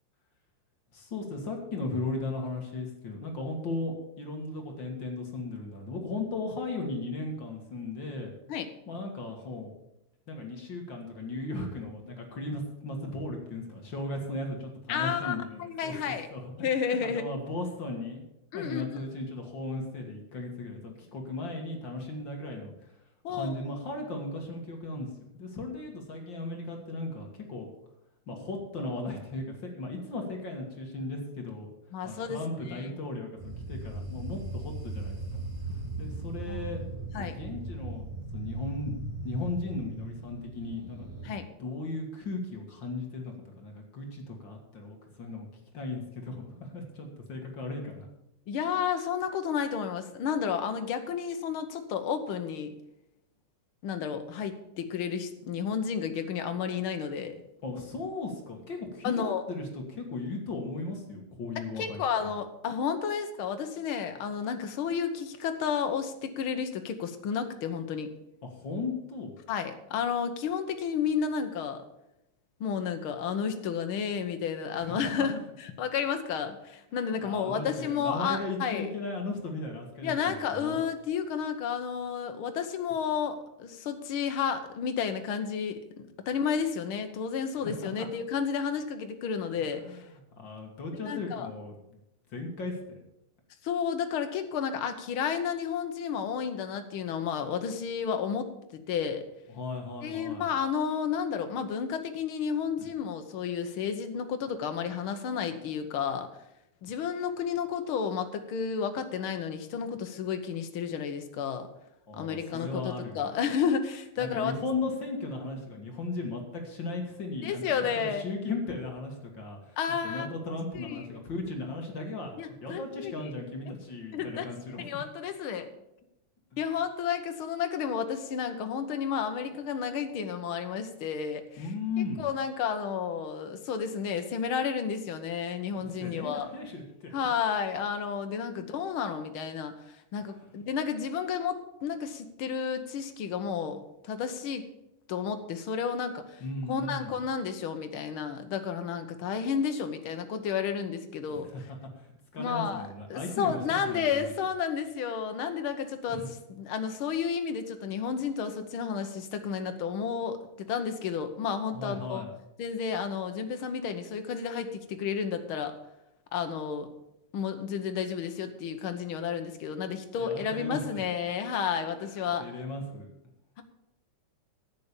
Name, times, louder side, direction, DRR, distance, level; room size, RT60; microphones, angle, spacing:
voice 1, 0.9-8.3 8.9-9.7 10.3-16.0 16.3-16.5 17.0-18.2 18.5-22.7 23.3-25.1 25.3-27.7 28.3-31.7 32.0-35.4 36.0-36.8 37.2-38.0 38.3-38.9 39.2-41.1 41.6-45.5 45.7-48.1 57.6-62.3 68.4-69.4 74.8-75.3 77.2-80.8 87.6-88.1 89.8-89.9 90.3-91.8 92.3-93.0 99.5-100.5 112.1-113.2 114.2-119.8 120.0-124.8 131.6-132.2 136.0-137.1 138.6-138.7 146.4-147.1 151.3-151.6 152.0-152.1 152.3-154.3 156.1-156.3 161.7-162.3 170.2-171.0 172.0-172.1 172.4-173.1, left 2 dB, 45° left, 2 dB, 2.0 m, -36 dB
voice 2, 14.9-16.3 16.6-17.2 18.5-19.0 23.2-23.8 31.9-33.0 36.5-36.6 37.1-37.4 41.2-41.4 48.5-52.7 53.8-57.3 59.0-59.4 61.8-68.1 69.5-71.8 72.6-78.9 80.0-85.8 86.2-90.1 91.1-91.5 93.6-99.2 100.0-106.3 106.8-111.7 112.1-114.5 117.4-118.2 119.8-120.3 120.7-121.1 122.4-123.3 123.7-123.8 124.1-124.5 124.8-125.7 126.6-131.7 132.2-136.5 137.1-144.7 145.1-146.4 146.7-151.7 152.4-162.3 162.6-165.7 166.3-166.9 167.3-172.5, left 7 dB, 60° left, 7 dB, 1.5 m, -32 dB
sound 1, 33.4-41.3, right 2 dB, 10° right, 5.3 m, -38 dB
10.5 x 8.6 x 6.8 m, 0.86 s
omnidirectional pair, 3.4 m